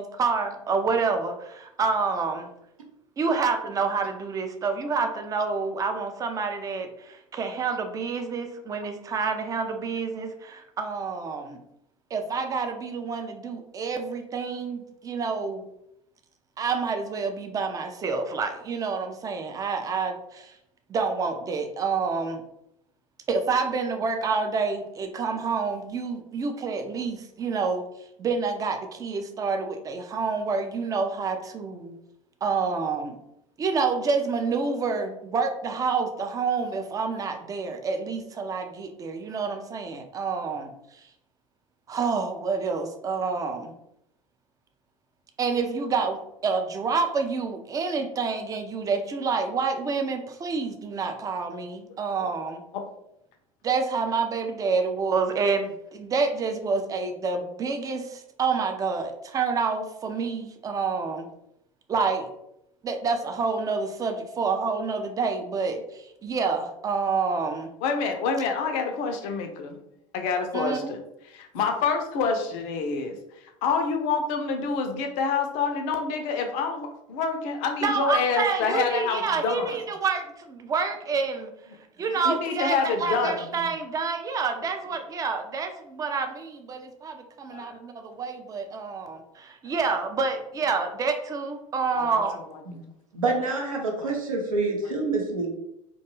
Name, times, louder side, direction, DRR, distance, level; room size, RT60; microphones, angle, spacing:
voice 1, 0.0-2.5 3.2-11.6 12.1-15.7 16.6-20.5 20.9-22.4 23.3-27.8 28.2-31.9 32.4-33.2 33.6-40.7 41.9-43.7 45.4-52.6 53.6-61.3 61.9-62.3 62.8-67.7 70.5-70.9 77.8-81.5 82.0-92.4, right 4 dB, 20° right, 5 dB, 0.4 m, -28 dB
voice 2, 67.8-69.8 70.1-71.0 71.3-73.2 73.6-79.8 82.2-83.5 87.5-87.8 91.9-92.1, left 5 dB, 45° left, 4 dB, 0.5 m, -27 dB
voice 3, 93.1-95.5, right 3 dB, 80° right, 0 dB, 0.6 m, -27 dB
2.5 x 2.2 x 2.9 m, 0.80 s
figure-of-eight pair, 70°, 17 cm